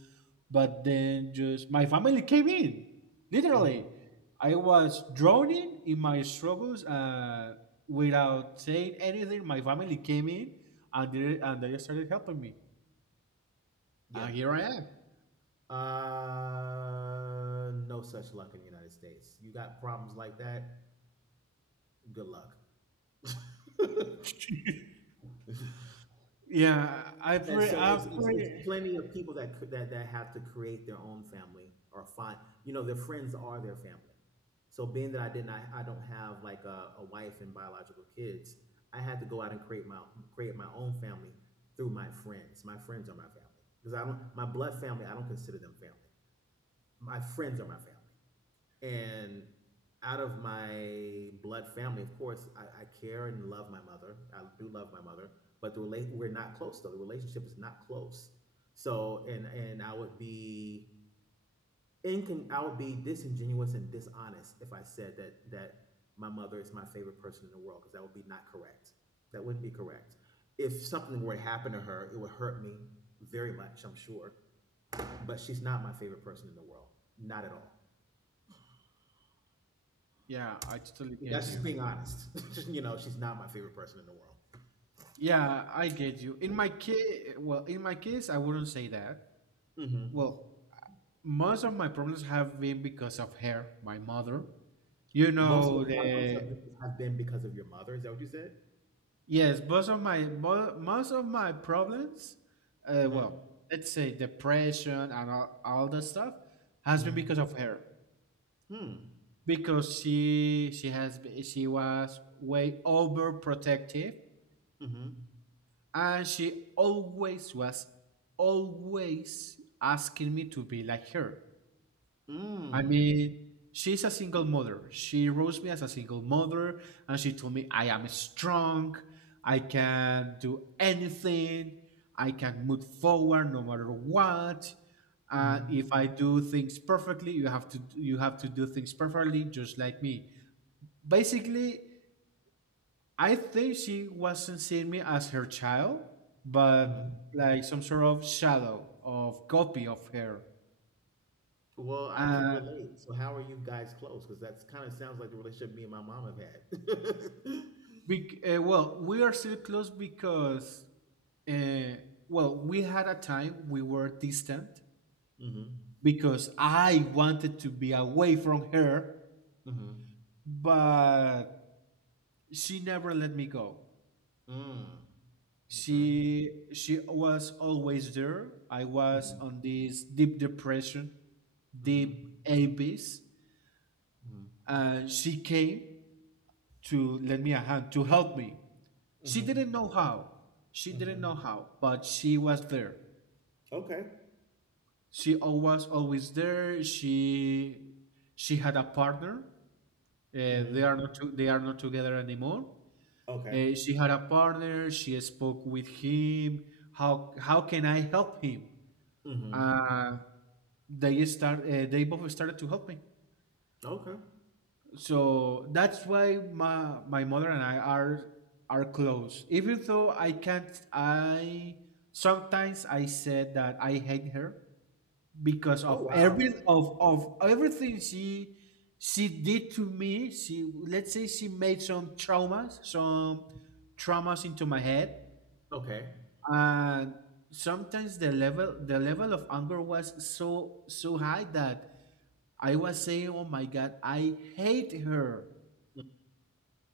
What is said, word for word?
But then just my family came in. Literally, I was drowning in my struggles uh, without saying anything. My family came in and they, and they started helping me. And Yeah. here I am. Uh, no such luck in the United States. You got problems like that. Good luck. Yeah, I And pray. so I it's, it's, it's pray. plenty of people that could- that that have to create their own family or find. You know, their friends are their family. So being that I didn't, I, I don't have like a, a wife and biological kids. I had to go out and create my create my own family through my friends. My friends are my family because I don't my blood family. I don't consider them family. My friends are my family, and out of my blood family, of course, I, I care and love my mother. I do love my mother, but the relate we're not close though. The relationship is not close. So, and and I would be incon- I would be disingenuous and dishonest if I said that that my mother is my favorite person in the world because that would be not correct. That wouldn't be correct. If something were to happen to her, it would hurt me very much, I'm sure. But she's not my favorite person in the world. Not at all. Yeah, I totally get That's just you. being honest. You know, she's not my favorite person in the world. Yeah, I get you. In my case, well, in my case, I wouldn't say that. Hmm. Well, most of my problems have been because of her, my mother. You Most of know the problems have the been, have been because of your mother. Is that what you said? yes, most of my mo- most of my problems, uh, Hmm. well, let's say depression and all, all that stuff, has been because Hmm. of her. Hmm. Because she she has be- she was way overprotective, Hmm. and she always was always asking me to be like her. I Hmm. mean, she's a single mother. She rose me as a single mother, and she told me I am strong. I can do anything. I can move forward no matter what. Uh, if I Hmm. do things perfectly, you have to you have to do things perfectly, just like me. Basically, I think she wasn't seeing me as her child, but Hmm. like some sort of shadow of copy of her. Well, I can Uh, relate. So, how are you guys close? Because that's kind of sounds like the relationship me and my mom have had. Bec- uh, well, we are still close because, uh, well, we had a time we were distant Hmm. because I wanted to be away from her, Hmm. but she never let me go. Mm. Okay. She she was always there. I was Hmm. on this deep depression, deep Hmm. abyss, and she came to lend me a hand to help me. She didn't know Hmm. how. She didn't know Hmm. how, but she was there. Okay. She al- was always there. She she had a partner. Uh, they are not Hmm. to, they are not together anymore. Uh, Okay. she had a partner. She spoke with him. How how can I help him? Hmm. Uh, they start. Uh, they both started to help me. Okay. So that's why my my mother and I are are close. Even though I can't, I sometimes I said that I hate her because Oh of every wow. of of everything she she did to me. She, let's say, she made some traumas, some traumas into my head, Okay. and sometimes the level the level of anger was so so high that I was saying, "Oh my God, I hate her."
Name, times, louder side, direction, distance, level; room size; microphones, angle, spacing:
voice 1, 0.5-2.8 3.3-3.9 4.4-7.6 7.9-10.5 10.9-12.5 14.1-14.9 24.5-24.8 26.5-28.6 80.3-81.4 85.2-89.2 90.1-90.3 91.2-94.5 95.1-96.4 99.3-102.3 102.8-103.3 103.7-106.4 106.9-107.8 109.5-114.1 115.9-117.8 118.4-119.5 119.8-121.4 122.7-123.3 123.7-129.0 129.4-131.7 132.2-134.7 135.3-140.2 141.0-141.8 143.2-146.1 146.4-146.9 147.3-150.4 152.2-152.6 158.1-160.8 161.5-162.0 162.3-164.7 166.0-169.1 170.5-171.5 172.5-173.8 175.7-181.1 181.7-182.1 182.5-183.2 184.7-185.9 186.8-188.6 189.3-190.3 190.7-193.0 195.1-197.8 198.4-199.4 200.3-202.7 203.5-206.7 207.0-208.7 209.5-210.2 210.9-213.0 214.9-218.3 218.7-221.8 222.1-224.6 225.3-228.5 229.0-233.5 234.0-235.1 236.4-237.2 237.5-241.8 242.6-245.5, right 5 dB, 75° right, 0.6 m, -30 dB
voice 2, 3.5-3.8 14.1-14.5 15.7-20.9 22.0-22.6 23.2-24.4 25.2-26.1 27.5-34.1 34.7-38.5 38.9-41.4 41.8-43.5 43.8-46.0 47.0-48.0 48.8-49.5 50.0-55.3 55.6-58.3 58.8-60.9 62.0-65.8 66.2-68.8 69.3-70.1 70.6-74.3 74.9-76.9 77.2-77.7 78.5-78.8 80.6-80.8 81.2-84.7 85.0-85.2 86.5-86.7 88.1-88.2 89.8-90.2 90.9-91.0 95.4-98.6 103.0-103.4 107.0-107.4 108.7-109.2 114.8-115.4 122.3-123.0 135.3-135.8 146.8-147.2 151.8-158.1 165.4-166.0 169.6-170.2 174.5-175.2 175.7-176.3 179.1-179.4 181.8-182.4 184.2-184.7 189.2-189.6 190.9-191.5 193.7-194.2 200.5-200.9 203.3-203.8 209.2-209.9 213.8-214.4 225.9-226.4 235.7-236.3 245.9-246.0, right 2 dB, 15° right, 0.7 m, -41 dB
23.0 x 17.0 x 7.2 m
head